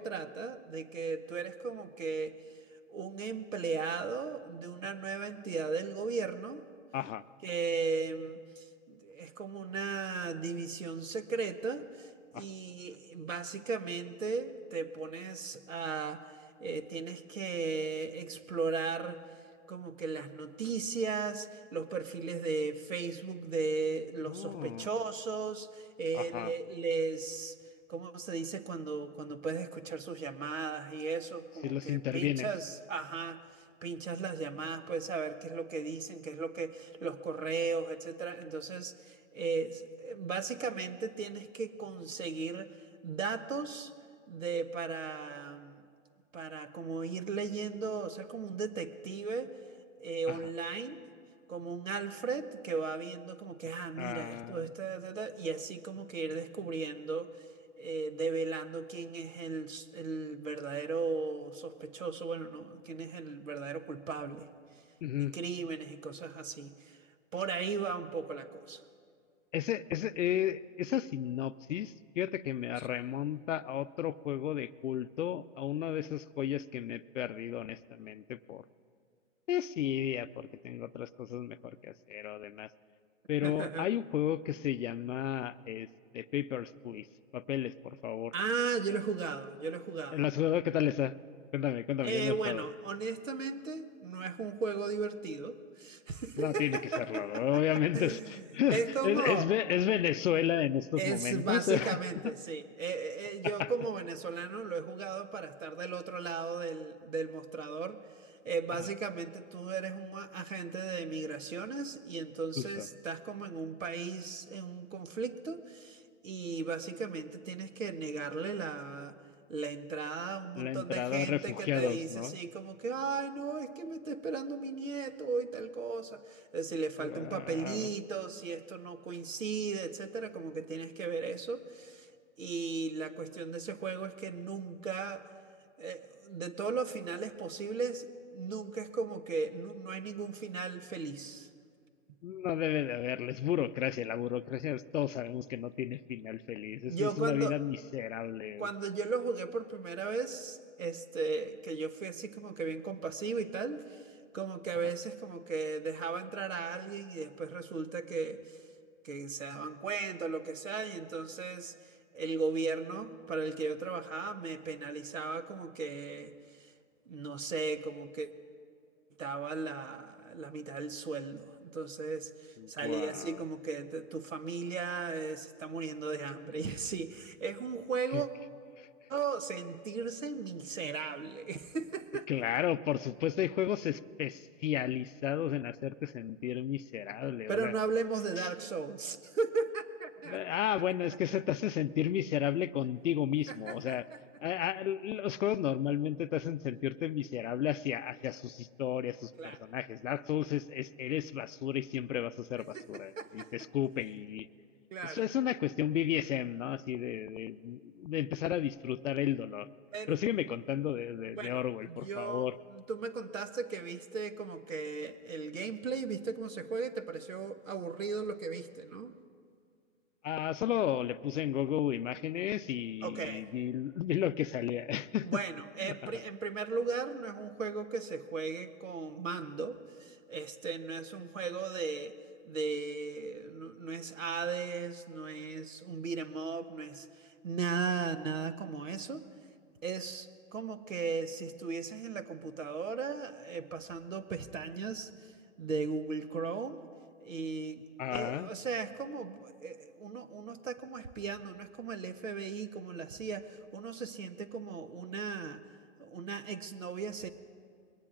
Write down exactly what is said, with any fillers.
Trata de que tú eres como que un empleado de una nueva entidad del gobierno. Ajá. Que es como una división secreta. Ajá. Y básicamente te pones a... Eh, tienes que explorar como que las noticias, los perfiles de Facebook de los sospechosos, eh, le, les, ¿cómo se dice? Cuando, cuando puedes escuchar sus llamadas y eso. Como sí, los que pinchas, ajá, pinchas las llamadas, puedes saber qué es lo que dicen, qué es lo que, los correos, etcétera. Entonces, eh, básicamente tienes que conseguir datos de, para... para como ir leyendo, ser como un detective eh, online, como un Alfred que va viendo como que, ah, mira, esto, esto, esto, esto, y así como que ir descubriendo, eh, develando quién es el, el verdadero sospechoso, bueno, no, quién es el verdadero culpable, uh-huh. y crímenes y cosas así. Por ahí va un poco la cosa. Ese, ese, eh, esa sinopsis, fíjate que me remonta a otro juego de culto, a una de esas joyas que me he perdido honestamente por desidia, porque tengo otras cosas mejor que hacer o demás. Pero hay un juego que se llama este, Papers, Please, papeles, por favor. Ah, yo lo he jugado, yo lo he jugado. ¿Lo has jugado? ¿Qué tal está? Cuéntame, cuéntame. Eh, bueno, honestamente, no es un juego divertido. No tiene que serlo, obviamente. Es, es, como, es, es, es Venezuela en estos es momentos. Básicamente, sí. Eh, eh, yo como venezolano lo he jugado para estar del otro lado del, del mostrador. Eh, básicamente tú eres un agente de migraciones y entonces Justo. estás como en un país, en un conflicto, y básicamente tienes que negarle la... la entrada a un montón de gente que te dice, ¿no? Así como que, ay, no, es que me está esperando mi nieto y tal cosa, si le falta un papelito, si esto no coincide, etcétera, como que tienes que ver eso. Y la cuestión de ese juego es que nunca, eh, de todos los finales posibles, nunca es como que no, no hay ningún final feliz. No debe de haberles burocracia. La burocracia todos sabemos que no tiene final feliz. Eso es cuando, una vida miserable. Cuando yo lo jugué por primera vez, este, que yo fui así como que bien compasivo y tal, como que a veces como que dejaba entrar a alguien y después resulta que, que se daban cuenta o lo que sea, y entonces el gobierno para el que yo trabajaba me penalizaba como que, no sé, como que quitaba la, la mitad del sueldo. Entonces salía wow. así como que te, tu familia eh, se está muriendo de hambre y así. Es un juego sentirse miserable. Claro, por supuesto, hay juegos especializados en hacerte sentir miserable. Pero ¿verdad? No hablemos de Dark Souls. Ah, bueno, es que se te hace sentir miserable contigo mismo. O sea, a, a, los juegos normalmente te hacen sentirte miserable hacia, hacia sus historias, sus claro. personajes. Dark Souls es, es eres basura y siempre vas a ser basura. Y te escupen y... Claro. Eso es una cuestión B D S M, ¿no? Así de, de, de empezar a disfrutar el dolor. Eh, Pero sígueme contando de, de, bueno, de Orwell, por yo, favor. Tú me contaste que viste como que el gameplay, viste cómo se juega y te pareció aburrido lo que viste, ¿no? Ah, solo le puse en Google imágenes y, okay. y, y vi lo que salía. Bueno, eh, en primer lugar, no es un juego que se juegue con mando. Este no es un juego de, de no, no es Hades, no es un beat 'em up, no es nada, nada como eso. Es como que si estuvieses en la computadora eh, pasando pestañas de Google Chrome. Y, eh, o sea, es como eh, uno, uno está como espiando, no es como el F B I, como la C I A. Uno se siente como una, una exnovia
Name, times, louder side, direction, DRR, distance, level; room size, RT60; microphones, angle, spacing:
voice 1, 0.0-6.6 7.4-19.2 19.7-27.5 27.9-43.9 44.3-45.8 46.3-49.5 50.0-51.0 51.5-57.5 57.8-64.5 65.3-67.0 67.3-68.8 83.4-83.9 88.3-90.2 92.0-97.4 97.7-98.4 98.7-99.5 101.0-119.1 119.5-132.1 132.4-135.2 135.8-141.5 146.9-147.6 148.6-158.6 159.0-166.7 167.1-168.3 169.2-178.3 179.1-182.3 187.5-190.4 191.3-191.4 193.5-194.2 199.4-199.6 202.7-203.7 204.9-205.2 209.9-210.2 211.3-219.1 223.0-223.5 225.2-232.1 232.4-239.2 239.8-245.3 245.6-246.8 247.2-247.8 248.1-255.6 256.0-257.3, right 5 dB, 90° right, 12 dB, 1.0 m, -37 dB
voice 2, 6.9-7.2 12.3-12.4 24.3-24.9 26.1-26.5 31.6-32.5 50.3-50.4 54.0-54.6 65.0-65.4 69.5-78.6 79.5-82.7 83.3-85.9 86.1-87.1 87.3-88.3 90.1-91.1 91.5-92.6 96.4-102.3 103.6-103.7 108.7-108.8 112.6-112.9 120.6-122.4 127.0-127.9 142.2-148.7 172.6-173.4 178.1-178.2 178.8-178.9 182.3-187.7 188.4-188.5 190.3-194.0 194.4-204.5 205.0-209.7 210.1-212.6 220.2-225.4 225.8-226.1 248.0-248.5, left 11 dB, 75° left, 16 dB, 0.5 m, -33 dB
21.5 x 18.0 x 2.5 m, 2.2 s
hypercardioid pair, 140°, 38 cm